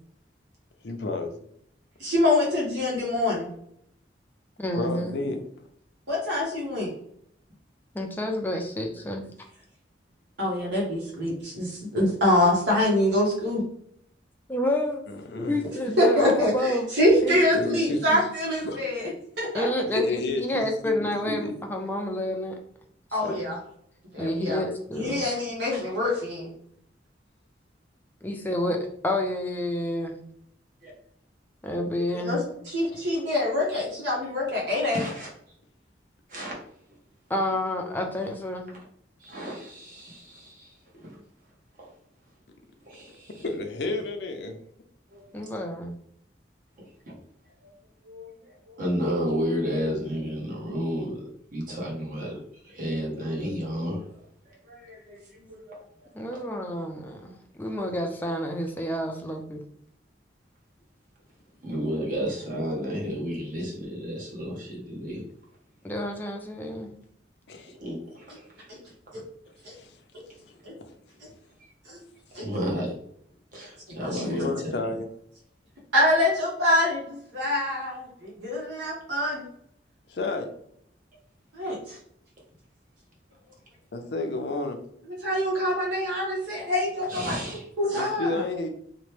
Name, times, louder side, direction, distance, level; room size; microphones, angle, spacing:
voice 1, 0.8-1.4 4.7-5.4 15.1-15.6 17.5-18.0 18.6-18.8 19.9-21.6 43.4-44.6 67.5-67.7 69.7-70.0 70.3-70.4 74.1-75.1 80.1-80.5 83.9-84.8 87.9-88.7, left 3 dB, 65° left, 0.5 m, -31 dB
voice 2, 2.0-3.5 6.1-6.9 10.4-13.6 16.0-19.1 19.4-19.7 23.1-23.6 24.1-24.6 24.9-26.5 32.2-32.4 32.7-35.0 68.7-68.8 69.1-69.2 69.6-69.7 70.6-70.7 71.8-72.0 72.3-72.5 74.0-74.2 75.9-79.5 81.5-82.0 85.1-87.4 87.8-88.4, left 1 dB, 75° right, 1.0 m, -25 dB
voice 3, 4.6-5.2 7.9-9.2 14.5-15.0 15.3-16.9 17.2-17.4 18.1-18.2 19.5-22.6 23.1-23.5 24.2-25.2 28.2-30.2 31.6-32.6 37.3-38.7 45.3-45.9 56.1-59.6 65.8-66.9, left 1 dB, 10° left, 0.4 m, -29 dB
voice 4, 34.9-35.3 36.3-36.5 39.2-41.2 41.8-41.9 42.8-43.4 45.1-45.3 47.1-47.2 47.6-47.7 48.0-51.2 51.5-52.3 52.6-55.8 56.3-56.4 61.6-65.2 67.8-68.7 71.6-71.7 72.4-72.9 73.5-74.9 87.1-87.7, equal, 50° right, 1.1 m, -32 dB
3.0 x 2.1 x 3.1 m
head